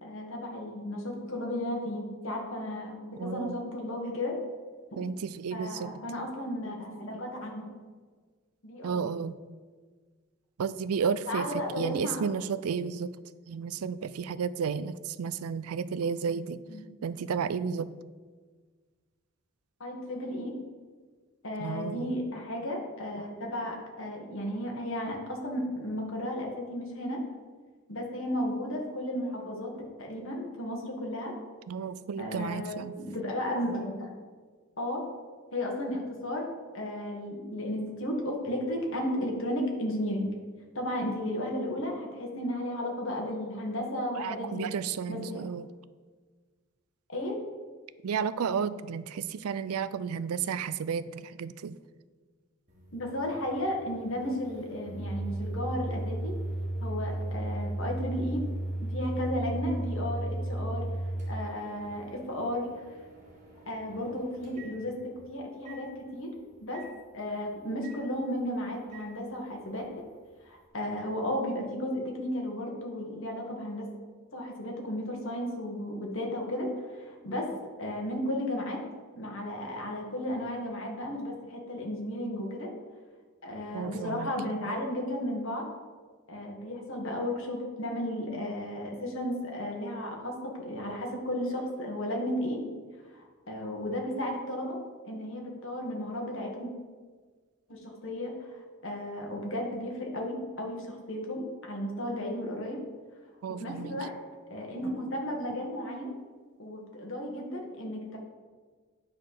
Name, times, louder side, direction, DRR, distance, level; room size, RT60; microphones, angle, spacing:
voice 1, 0.0-4.3 4.9-5.0 5.5-7.7 8.6-9.0 11.3-12.2 16.7-16.8 19.8-20.5 21.4-27.2 27.9-29.7 30.0-31.3 32.2-34.1 34.8-35.0 35.5-36.4 36.7-40.3 40.7-44.6 45.1-45.4 47.1-47.4 52.9-56.3 56.8-58.4 58.9-60.8 61.3-62.7 63.6-66.3 66.6-66.8 67.1-69.9 70.4-73.9 74.3-77.5 77.8-78.8 79.1-82.7 83.4-85.7 86.3-92.6 93.1-94.8 95.1-96.7 97.7-102.8 103.6-104.1 104.5-106.1 106.6-108.2, left 1 dB, 65° left, 0 dB, 1.7 m, -34 dB
voice 2, 3.2-3.6 5.0-5.9 8.8-9.4 10.6-11.5 11.8-13.1 13.5-16.6 17.0-17.9 21.6-22.1 31.7-32.9 44.1-45.7 48.0-51.8 83.7-84.3 103.4-104.0, right 6 dB, 90° right, 15 dB, 0.4 m, -32 dB
Microwave oven, 52.7-65.2 65.7-65.8 66.7-66.9 67.8-68.0 68.9-69.1, right 1 dB, 35° right, 1.7 m, -36 dB
9.5 x 4.2 x 6.7 m, 1.5 s
head